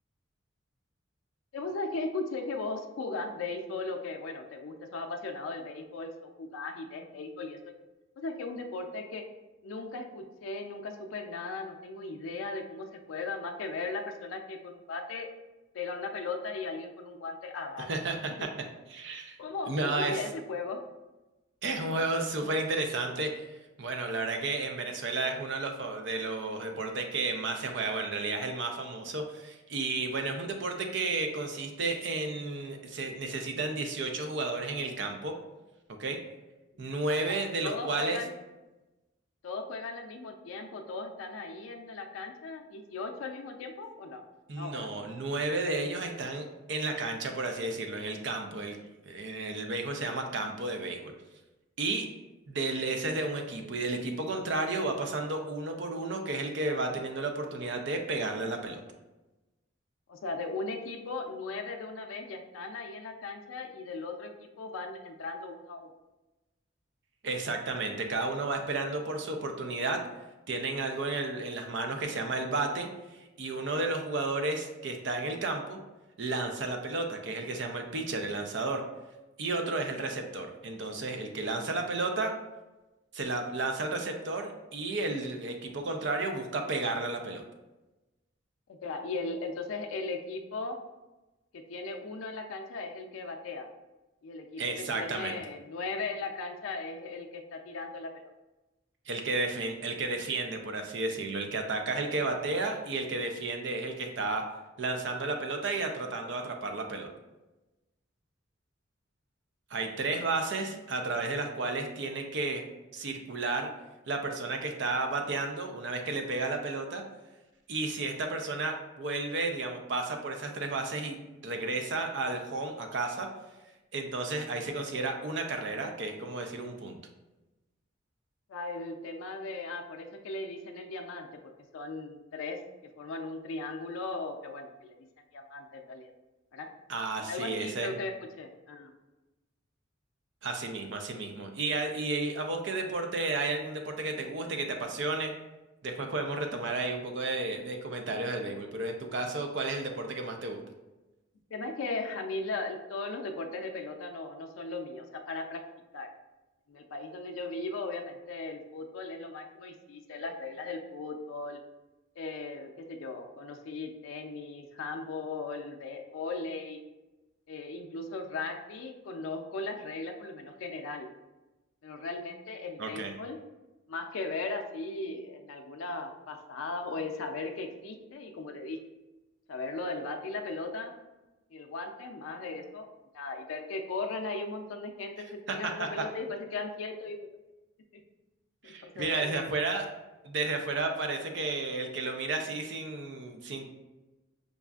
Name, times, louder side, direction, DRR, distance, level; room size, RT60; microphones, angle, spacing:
voice 1, 1.5-7.6 8.2-9.2 9.6-15.3 15.7-17.9 19.4-20.8 37.3-37.4 37.6-38.3 39.4-44.2 44.6-44.9 60.1-65.9 88.8-90.8 91.5-93.7 94.2-98.1 128.5-132.6 133.0-135.0 135.3-136.1 136.5-136.7 137.3-138.9 151.5-155.6 155.9-156.1 156.7-161.6 162.2-166.8 167.5-171.1 171.8-173.4 173.9-178.8 179.5-180.9 181.5-182.9 183.1-187.4 187.9-188.0 188.6-189.5, left 3 dB, 90° left, 5 dB, 0.4 m, -37 dB
voice 2, 17.9-18.5 18.9-19.4 19.7-20.3 21.6-23.3 23.8-35.3 36.0-36.2 36.8-38.2 44.5-48.8 49.0-51.1 51.8-52.1 52.5-58.8 67.2-70.0 70.5-75.8 76.2-78.8 79.4-82.3 83.1-87.4 94.6-95.4 99.1-104.4 104.8-107.1 109.7-112.6 112.9-113.7 114.1-117.0 117.7-121.2 121.4-123.3 123.9-127.0 136.9-138.0 140.4-145.3 145.8-150.6 172.8-173.1 185.5-185.9 188.6-189.9 190.2-193.7, right 3 dB, 60° right, 4 dB, 0.5 m, -32 dB
5.2 x 2.4 x 2.3 m, 1.1 s
head